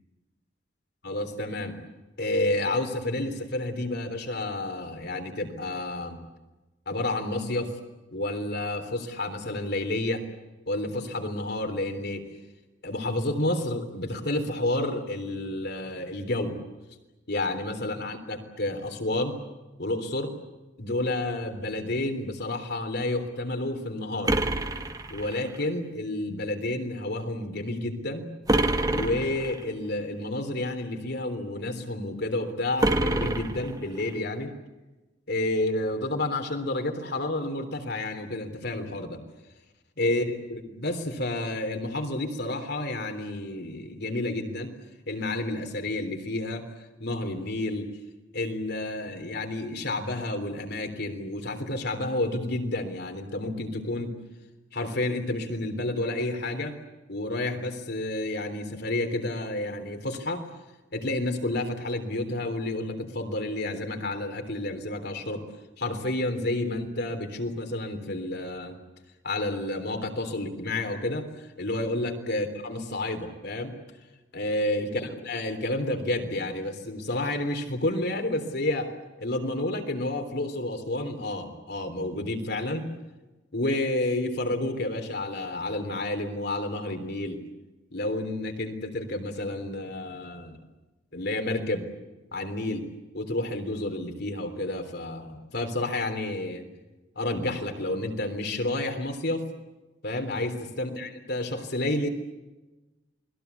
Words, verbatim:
خلاص تمام. إيه عاوز السفريه اللي تسافرها دي بقى يا باشا، يعني تبقى عباره عن مصيف، ولا فسحه مثلا ليليه، ولا فسحه بالنهار؟ لان محافظات مصر بتختلف في حوار ال- الجو. يعني مثلا عندك اسوان والاقصر، دول بلدين بصراحه لا يحتملوا في النهار، ولكن البلدين هواهم جميل جدا، والمناظر يعني اللي فيها وناسهم وكده وبتاع جميل جدا بالليل يعني. إيه، وده طبعا عشان درجات الحراره المرتفعه يعني وكده، انت فاهم الحوار ده. إيه، بس فالمحافظه دي بصراحه يعني جميله جدا. المعالم الاثريه اللي فيها، نهر النيل، ال- يعني شعبها والاماكن. وعلى فكره شعبها ودود جدا، يعني انت ممكن تكون حرفيا انت مش من البلد ولا اي حاجه، ورايح بس آه، يعني سفريه كده يعني فسحه، هتلاقي الناس كلها فاتحه لك بيوتها، واللي يقول لك اتفضل، اللي يعزمك على الاكل، اللي يعزمك على الشرب. حرفيا زي ما انت بتشوف مثلا في ال- على المواقع التواصل الاجتماعي او كده، اللي هو يقول لك آه، كلام الصعايده، فاهم؟ آه، الكلام ده الكلام ده بجد يعني. بس بصراحه يعني مش في كله يعني، بس هي اللي اضمنه لك ان هو في الاقصر واسوان اه اه موجودين فعلا، ويفرجوك يا باشا على على المعالم وعلى نهر النيل. لو انك انت تركب مثلا آه، اللي هي مركب على النيل، وتروح الجزر اللي فيها وكده. ف فبصراحة يعني ارجح لك، لو ان انت مش رايح مصيف، فاهم، عايز تستمتع، انت شخص ليلي.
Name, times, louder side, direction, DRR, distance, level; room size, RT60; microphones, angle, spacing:
voice 1, 1.0-1.7 2.2-6.2 6.9-7.7 8.1-10.2 10.7-12.2 12.8-16.6 17.3-19.4 19.8-20.3 20.8-24.3 25.1-28.2 28.9-34.5 35.3-39.2 40.0-44.7 45.1-46.7 47.0-47.9 48.3-54.1 54.7-56.8 57.1-60.4 60.9-65.4 65.8-68.8 69.2-73.7 74.3-78.9 79.2-82.9 83.5-87.4 87.9-90.6 91.1-91.8 92.3-92.9 93.1-96.6 97.2-99.5 100.0-102.1, left 1 dB, 60° left, 6 dB, 3.5 m, -30 dB
sound 1, 24.3-25.6 28.5-29.6 32.8-34.1, right 1 dB, 20° right, 1.7 m, -26 dB
29.0 x 21.0 x 8.3 m, 1.1 s
head